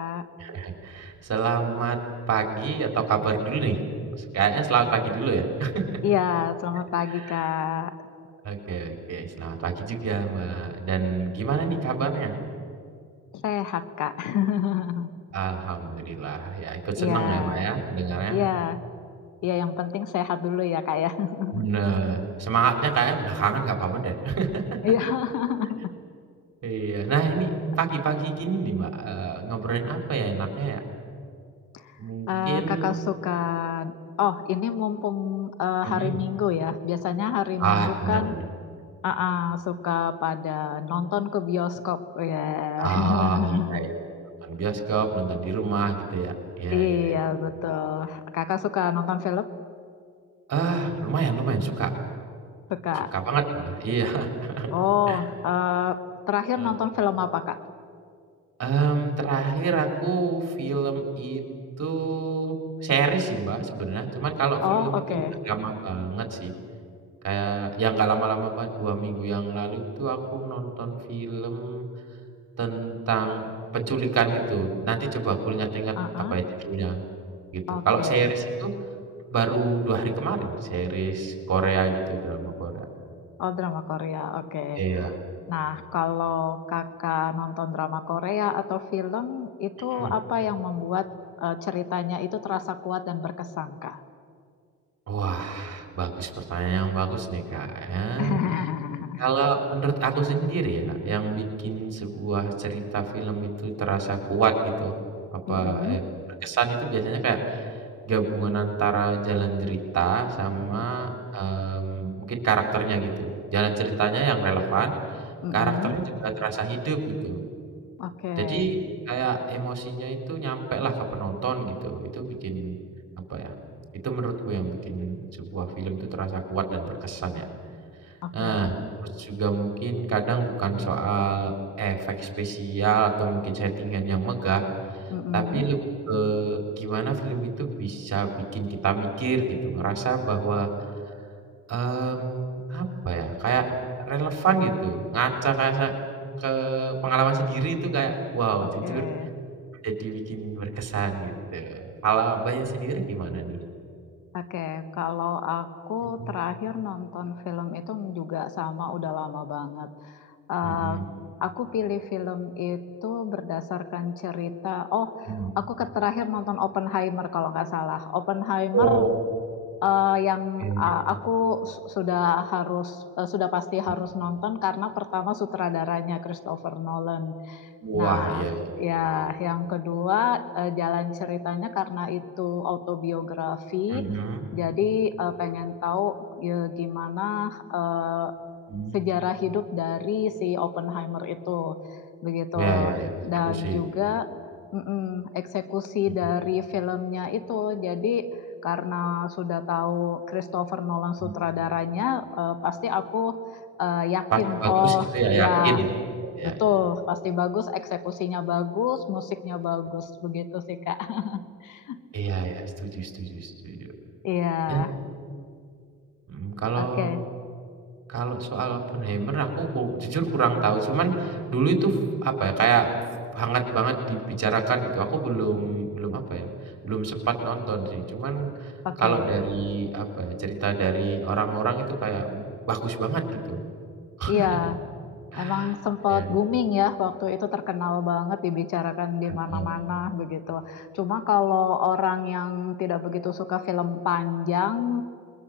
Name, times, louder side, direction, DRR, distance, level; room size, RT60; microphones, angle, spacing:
voice 1, 0.4-2.0 2.3-3.8 4.2-6.0 7.1-7.4 8.4-12.4 15.3-18.4 21.5-24.8 26.6-30.8 32.0-33.0 35.8-36.2 37.6-38.4 42.8-44.1 44.4-47.2 50.5-51.9 53.1-54.7 55.1-55.2 56.5-56.7 58.6-61.4 61.8-66.5 67.2-71.8 72.6-77.0 77.5-78.7 79.3-82.8 84.8-85.1 89.8-90.1 95.1-98.4 99.2-105.0 105.3-106.1 106.4-107.7 108.0-115.3 115.5-117.4 118.4-118.8 119.1-122.8 123.3-123.5 124.0-127.4 128.3-128.8 129.1-131.5 131.8-134.6 135.0-135.8 136.1-140.7 141.7-143.7 144.1-145.9 146.4-149.1 149.8-153.6 156.2-156.3 160.6-161.1 165.3-165.5 168.7-169.2 170.6-171.0 177.8-178.9 183.9-184.4 188.7-189.0 192.5-193.1 193.4-193.8 201.2-201.3 204.3-205.9 206.2-206.6 212.1-213.9 214.7-214.8 216.3-217.1 218.1-222.9 223.3-226.5 226.8-228.7 229.0-233.6 234.2-234.6 235.3-235.8 236.0-236.4 239.5-239.7, right 5 dB, 55° right, 4 dB, 4.2 m, -27 dB
voice 2, 6.0-7.9 13.3-15.1 17.0-17.6 18.3-18.8 19.4-21.7 24.8-25.9 32.3-33.9 34.2-38.3 39.0-43.9 46.7-49.5 52.7-53.1 54.7-56.0 56.3-57.6 64.6-65.3 76.0-76.3 77.7-78.3 83.4-84.8 85.5-91.1 91.4-94.0 98.2-99.2 105.5-106.0 115.4-115.9 118.0-118.7 128.2-128.7 135.1-135.6 148.8-149.3 154.3-159.9 160.5-161.0 161.4-165.3 165.6-169.0 169.8-177.7 177.9-178.5 178.8-184.0 184.5-188.3 188.9-191.8 192.2-193.0 193.2-194.3 194.7-198.2 198.6-203.3 203.8-205.1 205.3-205.8 206.4-212.0 214.2-214.9 216.8-217.2 228.8-229.3 234.3-234.8 235.4-245.0, left 10 dB, 85° left, 12 dB, 1.3 m, -27 dB
26.5 x 22.5 x 7.7 m, 2.3 s
cardioid pair, 90°, 30 cm